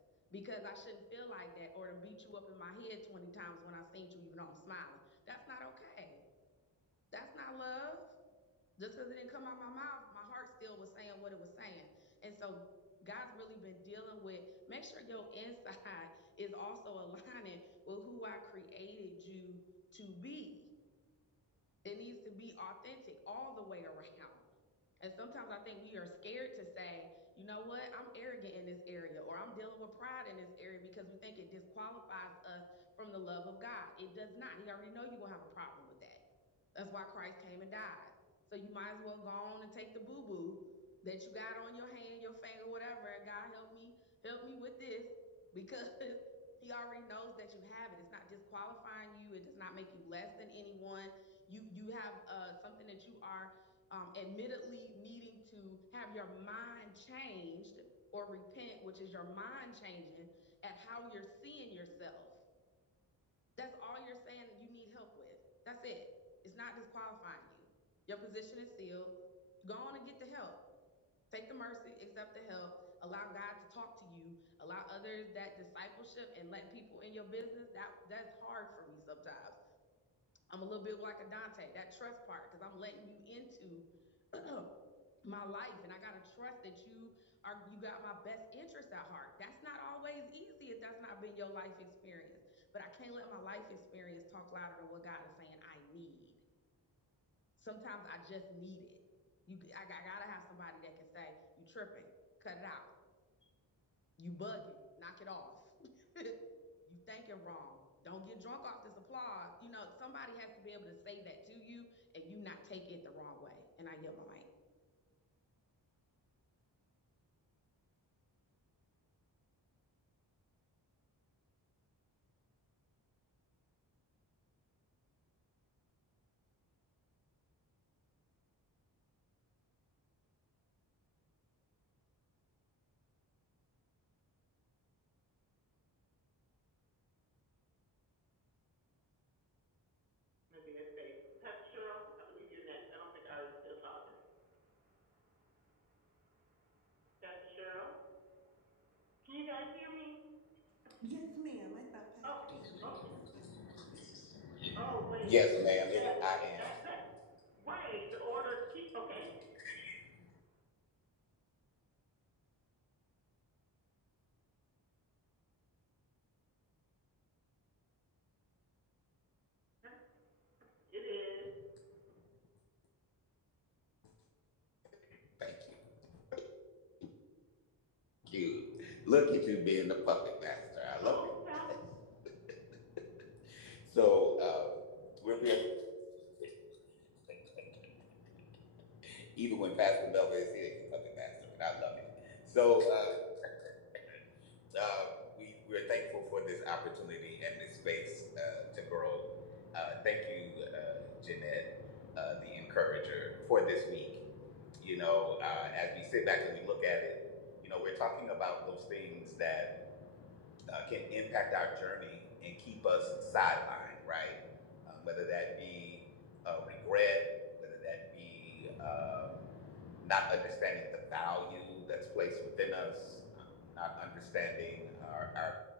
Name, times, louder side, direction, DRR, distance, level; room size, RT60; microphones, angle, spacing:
voice 1, 0.3-6.2 7.1-8.0 8.8-12.7 13.0-19.6 19.9-20.6 21.8-24.4 25.0-36.2 36.7-38.1 38.5-40.6 41.0-43.9 44.2-45.1 45.5-46.2 46.6-53.6 53.9-57.8 58.1-62.3 63.6-65.4 65.7-66.1 66.4-67.7 68.1-69.1 69.6-70.6 71.3-72.7 73.0-79.5 80.5-83.8 84.3-84.7 85.2-96.3 97.6-99.0 99.5-102.1 102.4-102.9 104.2-106.4 106.9-114.4, left 2 dB, 25° left, 6 dB, 0.7 m, -49 dB
voice 2, 140.5-141.1 141.4-144.2 147.2-147.9 149.2-150.2 150.8-151.0 152.2-152.4 152.8-152.9 154.7-155.4 155.9-156.1 156.6-157.0 157.6-159.6 169.8-170.0 170.9-171.5 181.0-181.7, right 2 dB, 20° right, -3 dB, 1.0 m, -45 dB
voice 3, 151.0-154.2, right 3 dB, 60° right, 1 dB, 1.5 m, -50 dB
voice 4, 153.4-154.8 155.2-156.7 159.6-160.1 175.4-175.5 176.3-176.4 178.2-181.2 182.5-182.6 183.4-184.7 185.2-185.7 186.4-186.5 189.0-190.7 191.2-193.2 193.6-193.7 194.1-195.1 195.4-207.1 207.6-214.4 214.9-216.0 216.4-217.2 217.6-225.5, left 5 dB, 65° left, 5 dB, 0.6 m, -36 dB
12.0 x 4.1 x 3.4 m, 1.5 s
wide cardioid pair, 120°, 45 cm